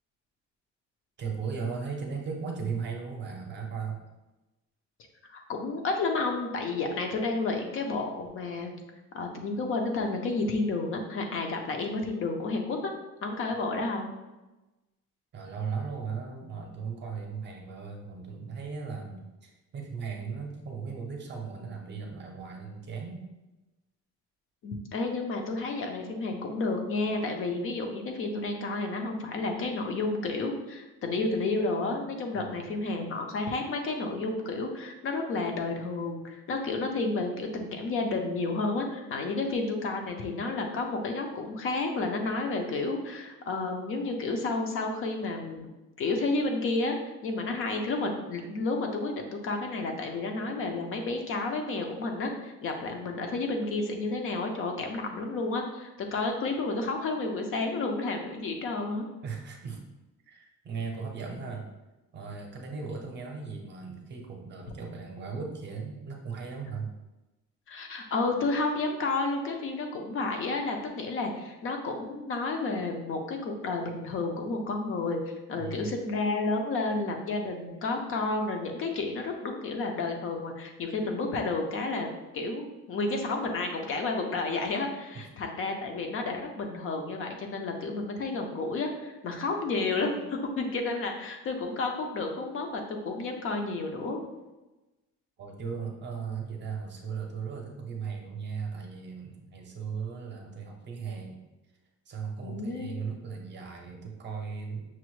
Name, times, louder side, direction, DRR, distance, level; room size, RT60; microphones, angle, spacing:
voice 1, 1.2-4.0 15.3-23.2 32.4-32.5 59.2-59.8 60.3-61.6 62.1-66.9 75.6-75.9 95.4-101.4 102.1-104.8, right 5 dB, 40° right, 1 dB, 0.6 m, -37 dB
voice 2, 5.3-8.8 9.1-12.9 13.2-14.1 24.6-45.7 46.0-59.1 67.7-94.2 102.4-103.0, left 3 dB, 45° left, 3 dB, 0.5 m, -31 dB
5.9 x 2.1 x 3.0 m, 1.1 s
cardioid pair, 165°, 29 cm